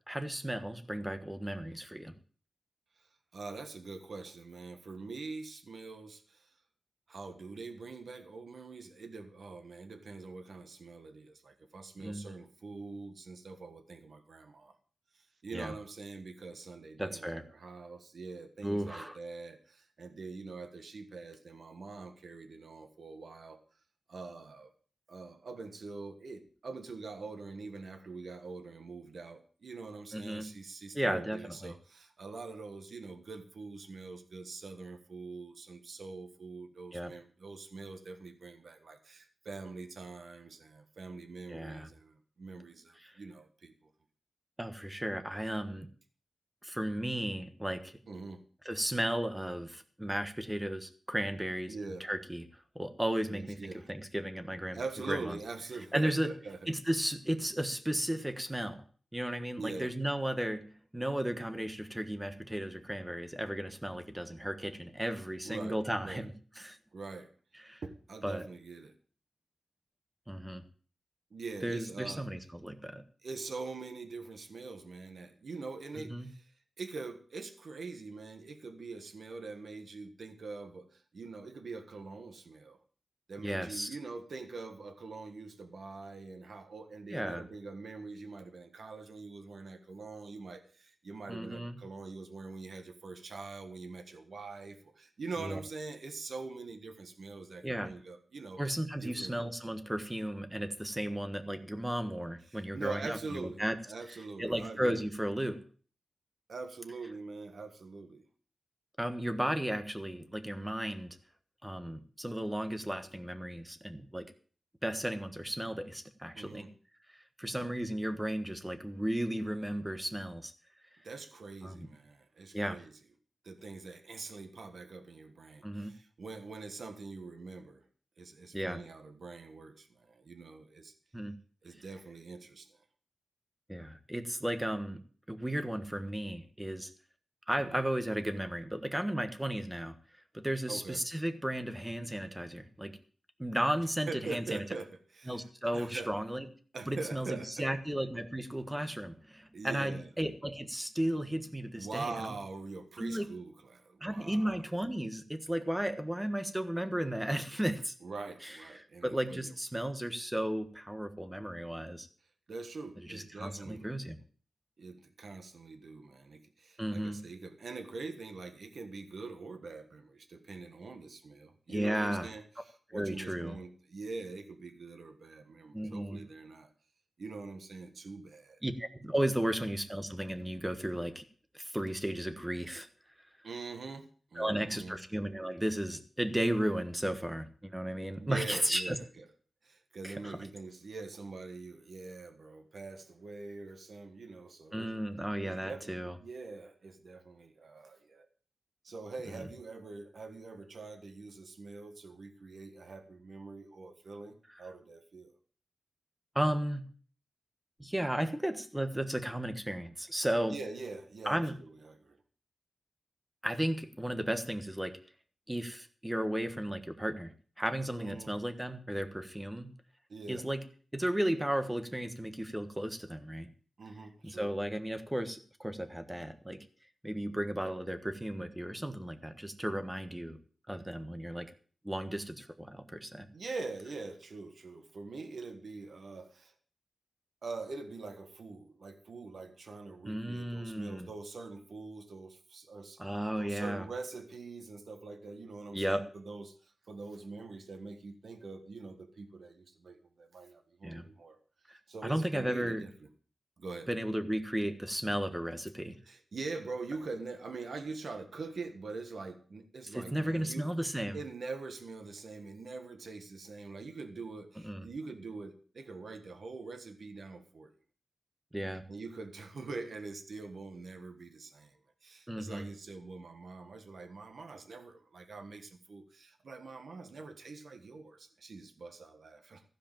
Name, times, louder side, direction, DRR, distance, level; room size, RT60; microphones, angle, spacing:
voice 1, 0.1-2.1 12.0-12.3 15.5-15.7 17.0-17.4 18.6-19.2 30.1-30.4 30.9-31.7 36.9-37.1 41.5-41.9 43.0-43.1 44.6-45.9 46.6-48.0 48.6-51.7 52.0-53.6 53.9-54.8 55.1-55.3 55.9-56.3 56.7-58.8 59.1-60.6 60.9-66.3 66.6-66.8 67.6-67.8 68.2-68.5 70.3-70.6 71.6-73.0 76.1-76.3 83.4-83.9 87.1-87.4 91.3-91.8 95.4-95.6 97.6-97.9 98.6-103.8 104.4-105.6 109.0-111.1 111.6-114.3 114.8-116.7 117.4-120.5 121.6-121.9 122.5-122.8 125.6-125.9 128.5-128.8 131.1-131.4 133.7-135.0 135.3-136.9 137.5-139.9 140.3-143.0 143.4-144.6 145.3-146.5 146.9-152.4 153.0-153.3 154.0-157.9 158.4-162.1 163.1-164.2 166.8-167.2 171.7-172.3 172.9-173.6 175.7-176.2 178.6-181.2 181.5-182.9 184.4-189.0 190.0-190.4 194.7-196.1 199.3-199.5 206.3-206.9 207.8-210.6 211.2-211.6 213.4-215.0 215.5-219.7 220.3-220.6 220.9-223.5 224.2-226.6 227.0-230.4 230.7-231.5 231.8-233.3 240.0-241.1 243.0-243.8 245.7-246.0 250.8-251.1 251.7-252.8 253.9-256.0 259.9-261.2 264.6-264.8 268.5-268.8 272.3-272.7, right 1 dB, 10° right, 9 dB, 1.3 m, -34 dB
voice 2, 3.3-6.5 7.1-14.7 15.1-23.6 24.1-24.7 25.1-43.9 48.1-48.4 51.7-52.1 53.3-53.9 54.7-56.7 59.6-59.9 65.4-66.2 66.9-67.3 67.8-68.9 71.3-72.3 73.2-76.5 76.8-82.8 83.3-98.6 99.0-99.3 102.5-105.0 106.5-108.3 116.3-116.7 121.0-122.9 123.4-127.8 128.2-130.9 131.6-132.8 137.6-137.8 140.7-141.0 144.1-146.1 146.7-147.7 149.5-150.1 151.8-154.6 158.0-159.5 162.5-163.9 164.8-176.7 177.2-178.6 183.4-185.0 188.2-189.2 189.6-194.9 195.4-195.9 196.2-198.3 198.8-205.3 210.4-212.2 217.9-218.3 220.1-220.5 223.8-224.5 233.3-236.5 237.4-243.0 243.4-251.4 251.7-252.9 253.6-253.9 256.0-260.6 261.1-267.7 268.9-279.6, right 3 dB, 65° right, 7 dB, 1.5 m, -44 dB
15.0 x 5.1 x 8.8 m, 0.42 s
wide cardioid pair, 125°, 0 cm